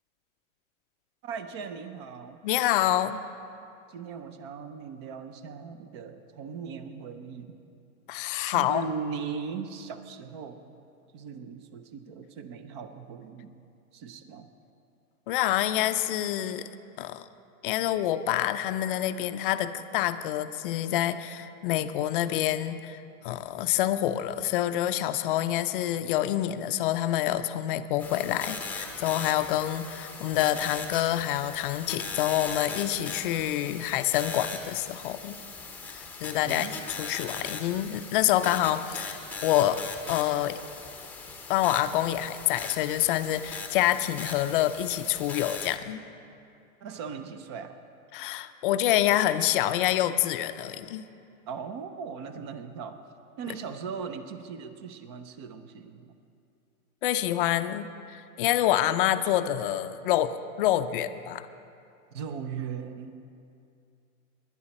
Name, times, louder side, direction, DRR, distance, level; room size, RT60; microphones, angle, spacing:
voice 1, 1.2-2.4 3.9-7.6 8.5-10.6 11.1-13.5 13.9-14.5 36.4-36.8 46.8-47.8 51.5-53.0 53.4-56.2 62.1-63.1, right 6 dB, 20° right, 9 dB, 0.3 m, -38 dB
voice 2, 2.4-3.2 8.1-8.8 15.3-16.7 17.0-17.2 17.6-23.0 23.2-35.4 35.9-36.7 37.0-39.8 40.1-40.6 41.5-46.0 48.1-51.0 57.0-61.5, left 13 dB, 40° left, 10 dB, 0.5 m, -27 dB
sound 1, 28.0-45.8, left 4 dB, 5° left, 0.7 m, -39 dB
20.0 x 10.5 x 4.1 m, 2.5 s
hypercardioid pair, 140°, 44 cm